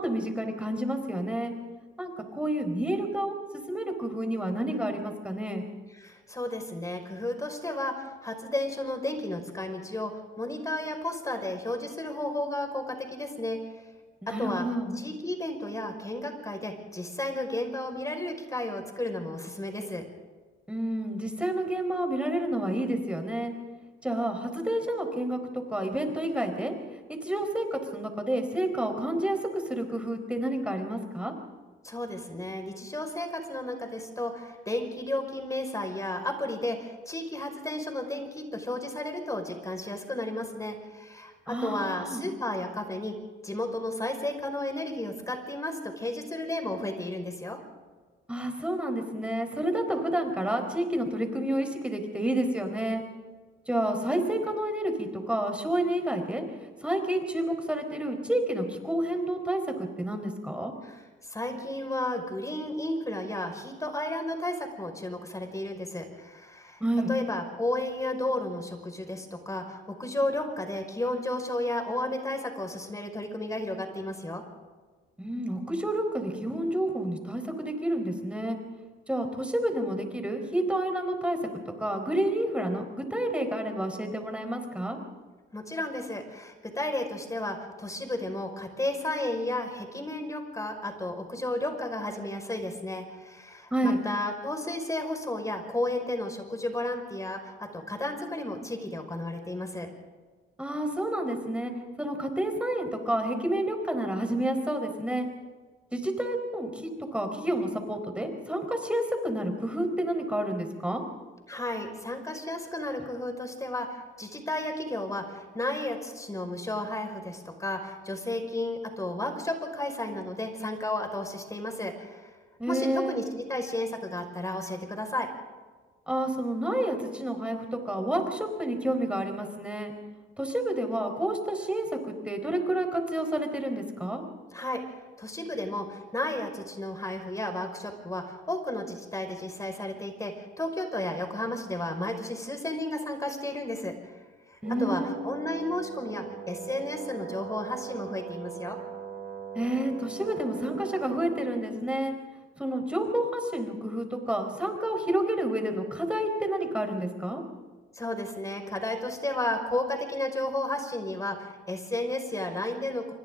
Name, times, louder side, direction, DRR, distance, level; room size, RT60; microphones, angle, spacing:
voice 1, 0.0-1.5 2.0-3.3 3.7-5.7 14.2-14.9 20.7-23.5 24.0-26.7 27.2-31.3 41.5-42.3 48.3-53.0 53.7-56.4 56.8-60.7 66.8-67.1 75.2-78.6 79.1-81.4 81.8-85.0 93.7-94.0 100.6-101.7 102.0-105.3 105.9-111.0 122.6-123.2 126.1-129.9 130.4-132.0 132.2-134.2 144.6-145.2 149.5-152.1 152.6-157.4, right 1 dB, 5° right, 5 dB, 4.5 m, -29 dB
voice 2, 5.9-10.1 10.4-13.9 14.4-14.7 15.0-20.0 31.8-43.1 43.4-47.6 60.8-66.8 67.1-74.4 85.5-99.9 111.5-122.4 122.7-125.3 134.5-144.2 144.5-148.8 157.9-163.1, left 1 dB, 15° left, 5 dB, 5.5 m, -33 dB
Brass instrument, 144.6-151.6, right 8 dB, 60° right, 6.5 m, -40 dB
27.5 x 25.0 x 3.9 m, 1.4 s
cardioid pair, 90°, 20 cm